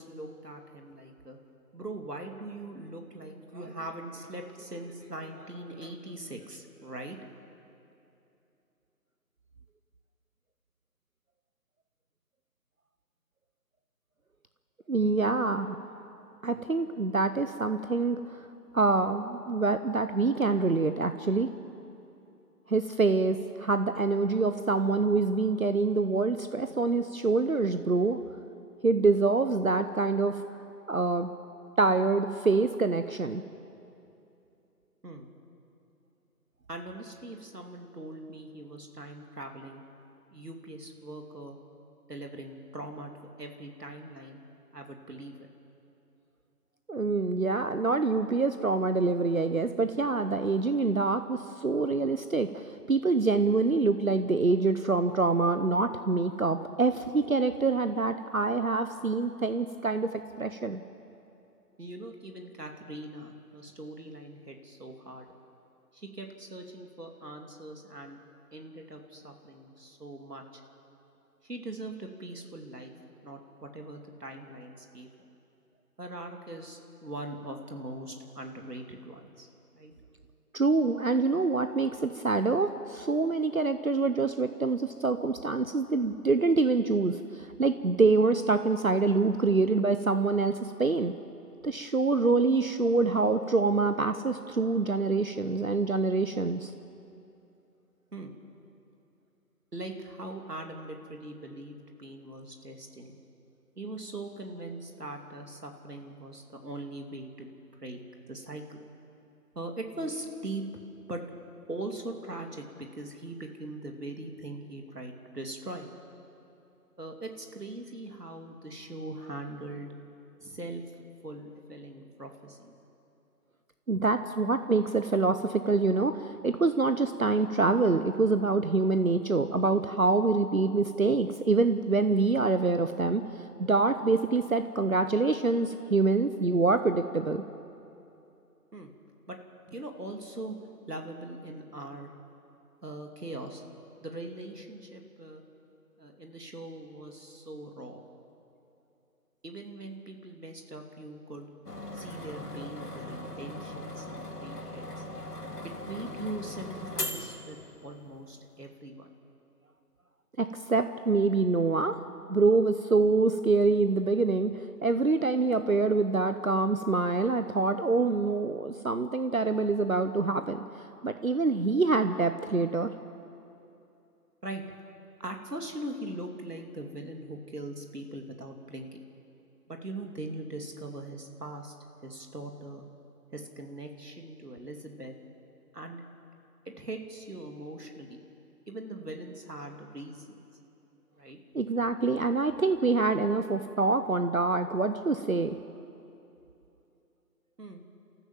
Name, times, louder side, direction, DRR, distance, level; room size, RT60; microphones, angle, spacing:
voice 1, 0.0-1.4 1.7-7.2 35.0-35.3 36.7-39.8 40.3-41.6 42.1-43.1 43.4-44.4 44.7-45.5 61.8-65.3 65.9-68.2 68.5-70.6 71.4-72.9 73.2-75.1 76.0-79.5 79.7-79.9 98.1-98.4 99.7-103.2 103.8-107.5 107.8-108.0 108.3-108.8 109.5-110.6 111.1-111.2 111.7-115.9 117.0-120.0 120.4-120.8 121.2-122.8 124.0-124.1 138.7-138.9 139.3-139.4 139.7-140.6 140.9-142.1 142.8-143.6 144.0-145.4 146.0-148.0 149.4-151.5 151.9-155.0 155.6-159.1 174.4-174.6 175.2-179.0 179.7-181.7 182.0-182.9 183.3-185.1 185.7-186.0 186.6-188.2 188.7-190.4 191.2-191.4 197.6-197.8, right 2 dB, 75° right, 3 dB, 2.8 m, -41 dB
voice 2, 14.9-15.8 16.4-18.4 18.7-21.5 22.7-28.2 28.8-30.4 30.9-31.3 31.8-33.4 46.9-60.8 80.5-91.1 91.6-96.7 123.9-133.2 133.6-137.4 160.4-162.0 162.3-170.6 171.0-172.9 191.5-195.6, right 3 dB, 60° right, 10 dB, 0.9 m, -26 dB
sound 1, 151.7-158.2, left 1 dB, 70° left, 3.1 m, -39 dB
28.5 x 14.0 x 7.5 m, 2.8 s
figure-of-eight pair, 175°, 48 cm